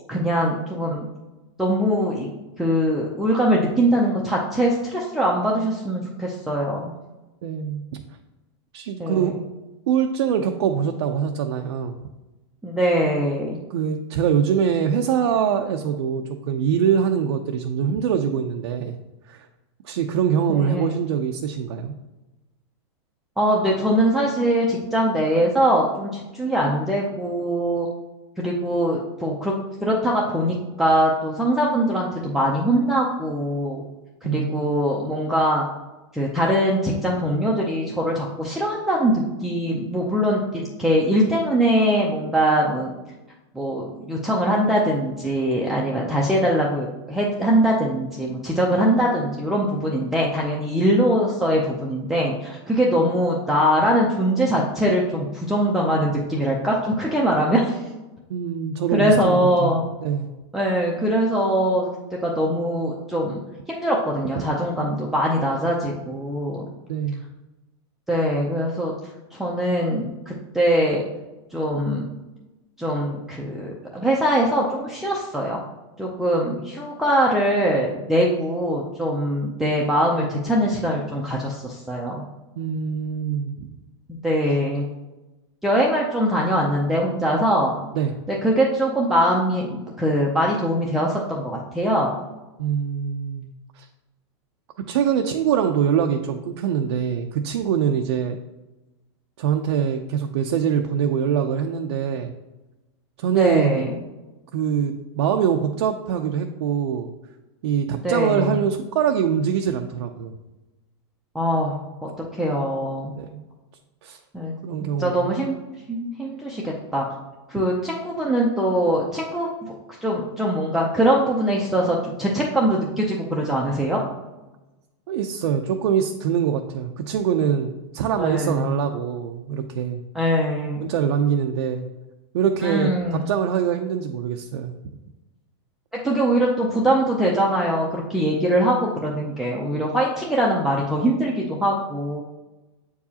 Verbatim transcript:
그냥 조금 너무 이 그 우울감을 느낀다는 것 자체에 스트레스를 안 받으셨으면 좋겠어요. 네. 혹시 그 네. 우울증을 겪어보셨다고 하셨잖아요. 네. 그 제가 요즘에 회사에서도 조금 일을 하는 것들이 점점 힘들어지고 있는데 혹시 그런 경험을 네. 해보신 적이 있으신가요? 어, 네. 저는 사실 직장 내에서 좀 집중이 안 되고, 그리고 뭐, 그렇, 그렇다가 보니까 또 상사분들한테도 많이 혼나고, 그리고 뭔가 그 다른 직장 동료들이 저를 자꾸 싫어한다는 느낌, 뭐, 물론 이렇게 일 때문에 뭔가 뭐, 뭐 요청을 한다든지 아니면 다시 해달라고 해, 한다든지 뭐 지적을 한다든지 이런 부분인데 당연히 일로서의 부분인데 그게 너무 나라는 존재 자체를 좀 부정당하는 느낌이랄까? 좀 크게 말하면? 음, 저도 비슷한 것 같아요. 그래서 네. 네, 그래서 그때가 너무 좀 힘들었거든요. 자존감도 많이 낮아지고. 네. 네, 그래서 저는 그때 좀 좀 그 회사에서 좀 쉬었어요. 조금 휴가를 내고 좀 내 마음을 되찾는 시간을 좀 가졌었어요. 음, 네. 여행을 좀 다녀왔는데 혼자서. 네. 네, 그게 조금 마음이 그 많이 도움이 되었었던 것 같아요. 음, 그 최근에 친구랑도 연락이 좀 끊겼는데 그 친구는 이제 저한테 계속 메시지를 보내고 연락을 했는데 저는 네. 그 마음이 너무 복잡하기도 했고 이 답장을 네. 하려면 손가락이 움직이질 않더라고요. 아, 어떡해요. 네. 네, 그런 진짜 경험이 너무 힘, 힘, 힘드시겠다. 그 친구분은 또 친구 좀, 좀 뭔가 그런 부분에 있어서 좀 죄책감도 느껴지고 그러지 않으세요? 있어요. 조금 있, 드는 것 같아요. 그 친구는 살아만 있어 네. 달라고 이렇게 네. 문자를 남기는데 왜 이렇게 음. 답장을 하기가 힘든지 모르겠어요. 근데 그게 오히려 또 부담도 되잖아요. 그렇게 얘기를 하고 그러는 게 오히려 화이팅이라는 말이 더 힘들기도 하고.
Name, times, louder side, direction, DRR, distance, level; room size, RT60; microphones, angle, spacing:
voice 1, 0.1-1.1 1.6-2.3 2.6-6.9 9.0-9.3 12.6-13.6 20.5-20.9 23.4-27.9 28.4-29.5 29.8-33.8 34.2-35.6 36.1-40.4 40.8-42.9 43.5-57.8 58.9-59.8 60.5-61.9 62.2-63.4 63.7-66.7 68.1-68.9 69.3-71.0 71.5-72.0 72.8-75.6 76.0-82.2 84.1-84.8 85.6-87.8 88.3-92.1 103.3-104.0 108.0-108.5 111.3-111.8 112.0-113.1 114.3-114.5 114.8-115.6 115.9-117.1 117.5-119.7 120.0-124.0 128.2-128.7 130.1-130.9 132.6-133.3 136.0-142.2, equal, ahead, -4 dB, 0.5 m, -22 dB
voice 2, 7.4-8.0 8.7-9.3 9.9-12.0 13.7-19.0 19.3-19.5 19.8-22.0 34.2-34.7 58.3-60.3 66.9-67.2 82.6-83.7 87.9-88.1 92.6-93.9 94.9-98.4 99.4-102.3 103.2-103.9 104.5-107.1 107.6-110.4 113.2-113.5 114.0-114.2 114.6-115.3 117.6-117.7 125.1-130.0 130.8-131.9 132.3-134.7, right 8 dB, 70° right, 3 dB, 0.5 m, -23 dB
8.1 x 4.7 x 2.8 m, 1.1 s
supercardioid pair, 155°, 15 cm